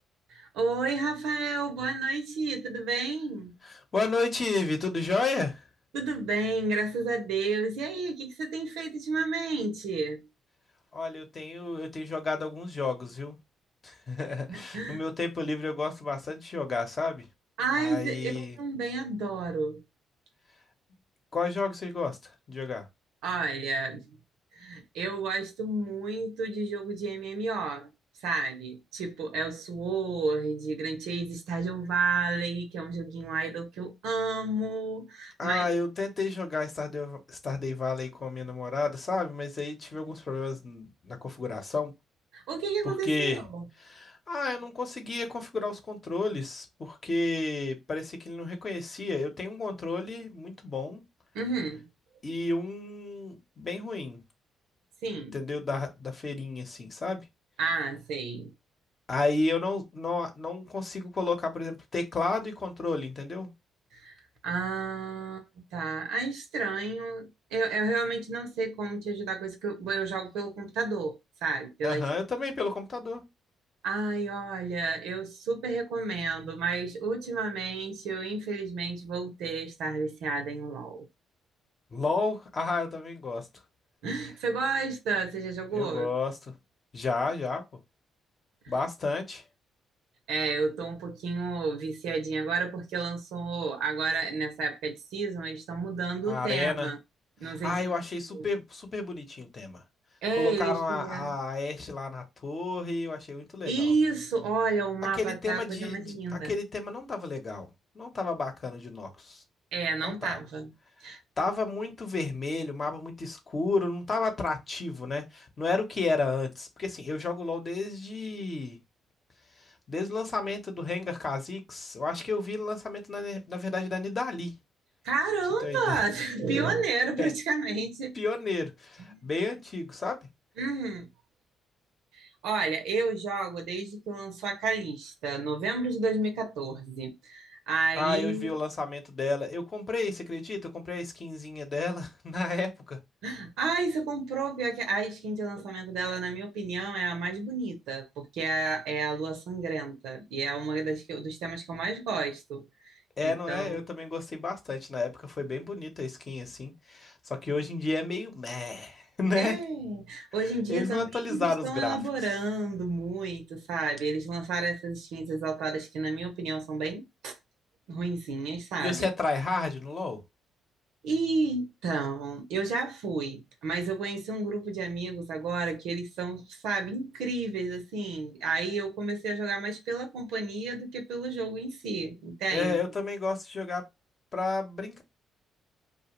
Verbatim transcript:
Oi, Rafael, boa noite, tudo bem? Boa noite, Ivi. Tudo jóia? Tudo bem, graças a Deus. E aí, o que que você tem feito ultimamente? Olha, eu tenho, eu tenho jogado alguns jogos, viu? No meu tempo livre eu gosto bastante de jogar, sabe? Ai, eu Aí, também adoro. quais jogos você gosta de jogar? Olha, eu gosto muito de jogo de M M O, sabe? Tipo, Elsword, Grand Chase Stardew Valley, que é um joguinho idle que eu amo. Ah, Mas, eu tentei jogar Stardew, Stardew Valley com a minha namorada, sabe? Mas aí tive alguns problemas na configuração, o que que porque aconteceu? ah, eu não conseguia configurar os controles, porque parecia que ele não reconhecia. Eu tenho um controle muito bom Uhum, e um bem ruim, sim. entendeu? Da, da feirinha, assim, sabe? Ah, sei. Aí eu não, não, não consigo colocar, por exemplo, teclado e controle, entendeu? Ah, tá. Ah, estranho. Eu, eu realmente não sei como te ajudar com isso, que eu, eu jogo pelo computador, sabe? Pela... Aham, eu também, pelo computador. Ai, olha, eu super recomendo, mas ultimamente eu infelizmente voltei a estar viciada em LOL. LOL, ah, eu também gosto. Você gosta? Você já Eu jogou? gosto. Já, já, pô. Bastante. É, eu tô um pouquinho viciadinha agora porque lançou, agora nessa época de season, eles estão mudando o A arena. tema. Não sei Ah, se. eu achei super, super bonitinho o tema. É, Colocaram eles fizeram. a, a Ashe lá na torre, eu achei muito legal. Isso, olha, o Aquele mapa tá a tema coisa de, mais de- linda. aquele tema não tava legal. Não tava bacana de Noxus. É, Não não tava. tava. Tava muito vermelho, mapa muito escuro, não tava atrativo, né? Não era o que era antes. Porque assim, eu jogo LoL desde desde o lançamento do Rengar Kha'Zix. Eu acho que eu vi o lançamento na, na verdade da Nidalee, pra você ter uma ideia. Caramba! Pioneiro, praticamente. Pioneiro, bem antigo, sabe? Uhum. Olha, eu jogo desde que lançou a Calista, novembro de dois mil e quatorze. Ah, eu vi o Aí, lançamento dela. Eu comprei, você acredita? Eu comprei a skinzinha dela na época. ai, você comprou, pior que a skin de lançamento dela, na minha opinião, é a mais bonita, porque é, é a Lua Sangrenta, e é uma das que- dos temas que eu mais gosto. É, não é? Eu Então, também gostei bastante. Na época foi bem bonita a skin assim. Só que hoje em dia é meio meh, é, né? hoje em dia Eles não também eles atualizaram os estão gráficos. elaborando muito, sabe? Eles lançaram essas skins exaltadas que, na minha opinião, são bem ruinzinhas, E você é sabe? tryhard no LoL? Então, eu já fui, mas eu conheci um grupo de amigos agora que eles são, sabe, incríveis, assim. Aí eu comecei a jogar mais pela companhia do que pelo jogo em si, É, entende? eu também gosto de jogar pra brincar.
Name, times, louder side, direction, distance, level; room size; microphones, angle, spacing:
voice 1, 0.3-3.6 5.9-10.2 14.5-15.0 17.6-19.8 23.2-24.0 24.5-27.9 28.2-35.7 42.3-43.7 51.3-51.9 55.0-55.4 57.6-58.5 64.0-64.1 64.4-72.1 73.8-81.1 84.0-86.1 90.3-97.0 97.4-97.8 98.3-98.5 100.2-101.4 103.6-106.5 109.7-110.7 111.0-111.2 125.0-128.2 129.1-129.2 130.6-131.1 132.2-138.5 143.2-152.7 153.2-153.8 159.4-167.3 167.9-169.1 171.0-182.8, right 3 dB, 90° right, 0.7 m, -31 dB
voice 2, 3.6-5.6 10.9-13.4 13.8-17.2 17.8-18.6 21.3-22.2 22.5-22.8 35.4-41.9 43.0-43.4 43.8-51.0 52.2-54.2 55.3-57.2 59.1-63.5 71.8-73.2 81.9-83.5 85.7-86.4 86.9-87.6 88.7-89.4 96.3-96.9 97.4-99.8 100.4-103.9 105.1-107.7 107.9-109.4 110.0-110.4 111.4-118.8 119.9-124.5 125.6-126.0 127.2-127.3 128.2-130.2 138.0-143.0 153.2-159.6 160.7-162.0 168.8-170.2 182.5-183.8 184.3-185.0, left 3 dB, 40° left, 0.8 m, -32 dB
2.4 x 2.3 x 2.9 m
cardioid pair, 90°, 0 cm